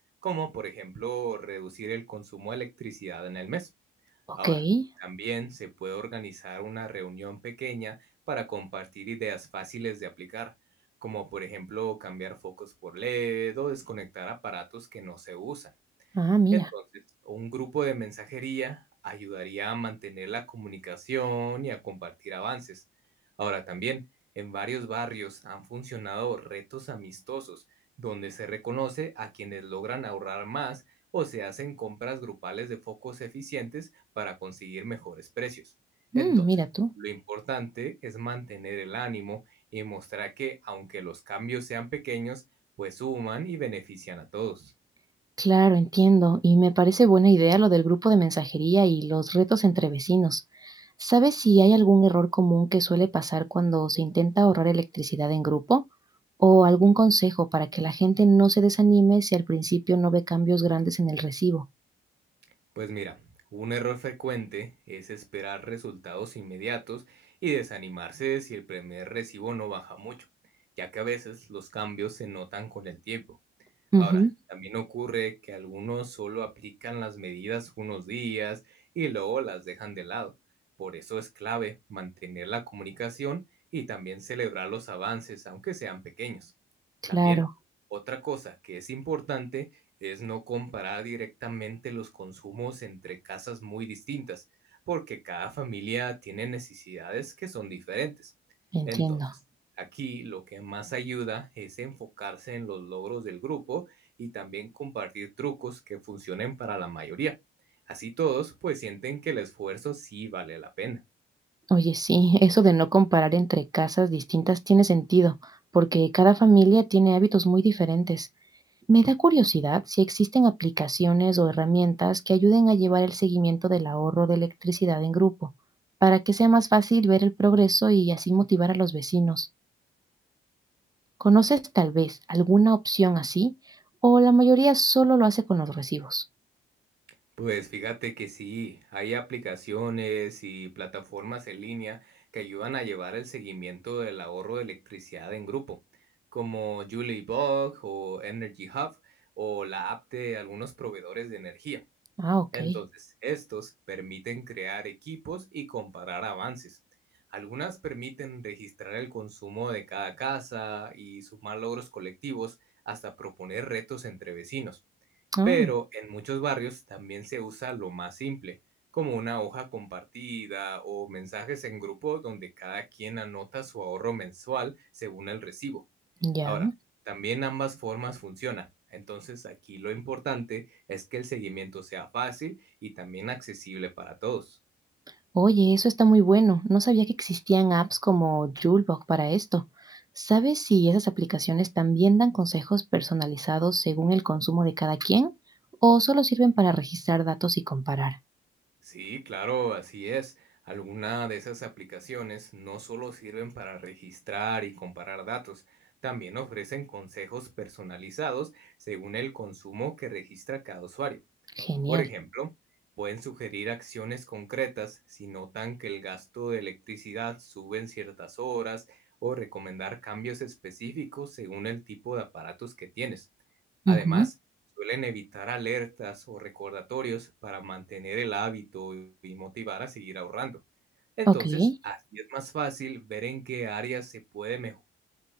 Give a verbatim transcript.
como por ejemplo reducir el consumo de electricidad en el mes. Ok, Ahora, también se puede organizar una reunión pequeña para compartir ideas fáciles de aplicar, como por ejemplo cambiar focos por L E D o desconectar aparatos que no se usan. ah, mira. Entonces, un grupo de mensajería ayudaría a mantener la comunicación y a compartir avances. Ahora también, en varios barrios han funcionado retos amistosos, donde se reconoce a quienes logran ahorrar más o se hacen compras grupales de focos eficientes para conseguir mejores precios. Mm, Entonces, mira tú. lo importante es mantener el ánimo y mostrar que aunque los cambios sean pequeños, pues suman y benefician a todos. Claro, entiendo. Y me parece buena idea lo del grupo de mensajería y los retos entre vecinos. ¿Sabes si hay algún error común que suele pasar cuando se intenta ahorrar electricidad en grupo? ¿O algún consejo para que la gente no se desanime si al principio no ve cambios grandes en el recibo? Pues mira, un error frecuente es esperar resultados inmediatos y desanimarse si el primer recibo no baja mucho, ya que a veces los cambios se notan con el tiempo. Ahora, Ujú. también ocurre que algunos solo aplican las medidas unos días y luego las dejan de lado. Por eso es clave mantener la comunicación y también celebrar los avances, aunque sean pequeños. Claro. También, otra cosa que es importante es no comparar directamente los consumos entre casas muy distintas, porque cada familia tiene necesidades que son diferentes. Entiendo. Entonces, aquí lo que más ayuda es enfocarse en los logros del grupo y también compartir trucos que funcionen para la mayoría. Así todos pues sienten que el esfuerzo sí vale la pena. Oye, sí, eso de no comparar entre casas distintas tiene sentido, porque cada familia tiene hábitos muy diferentes. Me da curiosidad si existen aplicaciones o herramientas que ayuden a llevar el seguimiento del ahorro de electricidad en grupo, para que sea más fácil ver el progreso y así motivar a los vecinos. ¿Conoces tal vez alguna opción así? ¿O la mayoría solo lo hace con los recibos? Pues fíjate que sí, hay aplicaciones y plataformas en línea que ayudan a llevar el seguimiento del ahorro de electricidad en grupo, como Julybug o Energy Hub o la app de algunos proveedores de energía. Ah, ok. Entonces, estos permiten crear equipos y comparar avances. Algunas permiten registrar el consumo de cada casa y sumar logros colectivos hasta proponer retos entre vecinos. Ah, Pero en muchos barrios también se usa lo más simple, como una hoja compartida o mensajes en grupo donde cada quien anota su ahorro mensual según el recibo. ya. Ahora, también ambas formas funcionan. Entonces aquí lo importante es que el seguimiento sea fácil y también accesible para todos. Oye, eso está muy bueno. No sabía que existían apps como Julebug para esto. ¿Sabes si esas aplicaciones también dan consejos personalizados según el consumo de cada quien? ¿O solo sirven para registrar datos y comparar? Sí, claro, así es. Algunas de esas aplicaciones no solo sirven para registrar y comparar datos, también ofrecen consejos personalizados según el consumo que registra cada usuario. Por Genial. ejemplo, pueden sugerir acciones concretas si notan que el gasto de electricidad sube en ciertas horas o recomendar cambios específicos según el tipo de aparatos que tienes. Ujú. Además, suelen evitar alertas o recordatorios para mantener el hábito y y motivar a seguir ahorrando. Ok. Entonces, así es más fácil ver en qué áreas se puede mejorar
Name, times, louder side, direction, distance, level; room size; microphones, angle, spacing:
voice 1, 0.2-3.7 4.4-4.6 5.0-10.5 11.0-15.7 16.5-16.8 17.2-22.8 23.4-24.0 24.4-27.6 28.0-30.8 31.1-33.9 34.2-35.6 36.1-36.5 37.0-39.4 39.7-42.4 42.8-44.7 62.8-63.2 63.5-70.2 70.8-73.4 74.0-80.3 80.8-83.4 83.7-86.5 87.1-87.4 87.9-89.7 90.0-94.4 94.9-98.3 98.9-99.2 99.8-107.4 107.9-111.0 137.4-145.8 146.3-151.8 152.5-156.8 157.3-162.5 162.9-164.8 165.4-168.6 168.9-175.8 176.4-176.7 177.1-184.6 198.8-205.6 206.0-211.2 211.9-212.5 213.0-223.2 223.9-224.3 224.8-230.6 231.2-234.8, right 7 dB, 55° right, 1.0 m, -35 dB
voice 2, 4.3-4.8 16.1-16.7 36.1-36.9 45.4-55.8 56.4-61.6 73.9-74.3 87.0-87.5 98.7-99.3 111.7-118.3 118.9-125.5 126.0-129.5 131.2-133.5 134.0-136.2 152.2-152.8 165.3-165.7 176.2-176.7 185.3-195.3 195.8-198.2 211.6-212.0 223.9-224.3 231.3-231.7, right 4 dB, 20° right, 0.4 m, -22 dB
4.5 x 4.1 x 2.6 m
cardioid pair, 90°, 20 cm